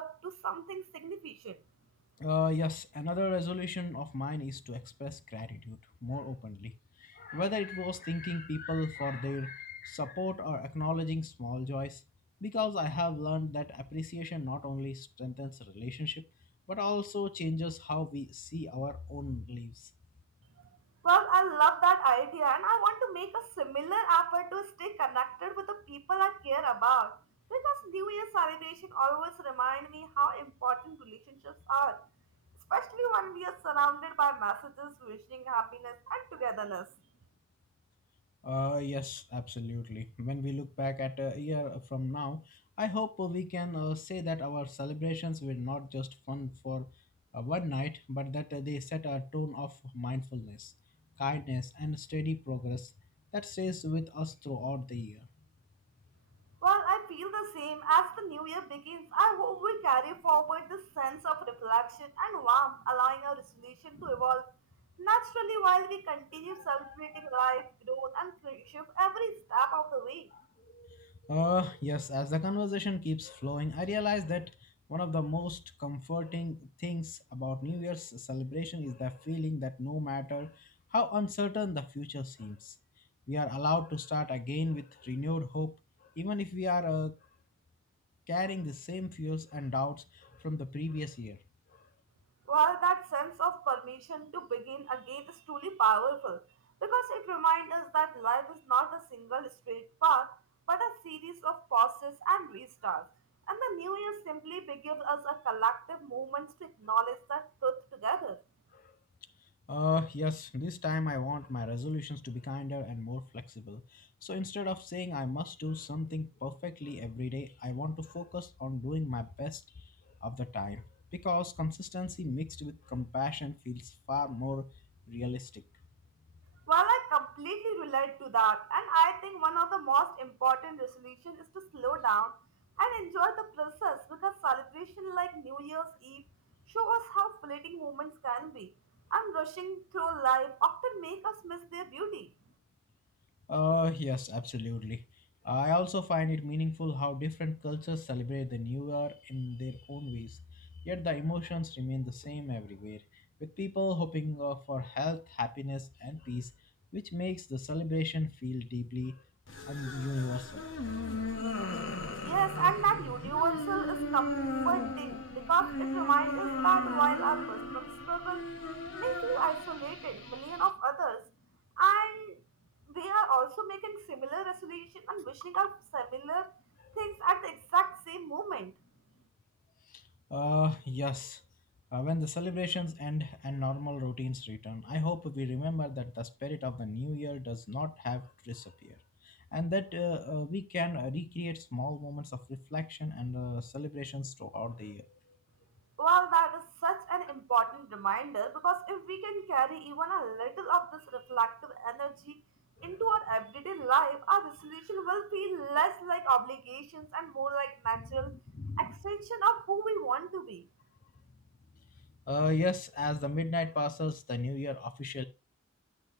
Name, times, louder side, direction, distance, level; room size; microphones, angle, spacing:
voice 1, 0.0-1.6 21.0-27.2 27.5-32.1 32.7-36.9 56.6-64.5 65.0-70.3 92.5-96.4 96.8-100.4 100.7-103.1 103.5-108.4 126.7-132.4 132.8-136.2 136.7-138.7 139.1-142.3 162.2-168.5 168.9-171.2 171.8-172.4 172.9-176.5 177.0-178.7 196.0-202.4 202.8-208.3 208.8-210.6, right 7 dB, 75° right, 0.4 m, -30 dB
voice 2, 2.2-6.7 7.0-12.0 12.4-16.2 16.7-19.7 38.4-46.9 47.3-50.7 51.2-52.9 53.3-55.3 63.9-64.1 66.5-67.5 70.7-74.5 74.9-82.7 83.3-85.7 86.0-87.1 88.3-91.4 108.7-108.8 109.7-119.6 120.2-120.8 121.1-124.7 125.1-125.6 143.5-145.0 145.4-153.0 153.4-156.5 156.9-159.2 159.7-160.7 176.9-177.1 180.3-181.4 181.9-189.0 189.2-195.1 202.8-203.0 208.3-208.9 212.3-215.2, left 3 dB, 45° left, 0.7 m, -34 dB
sound 1, 159.5-170.7, left 2 dB, 70° left, 1.2 m, -37 dB
8.7 x 8.1 x 2.6 m
head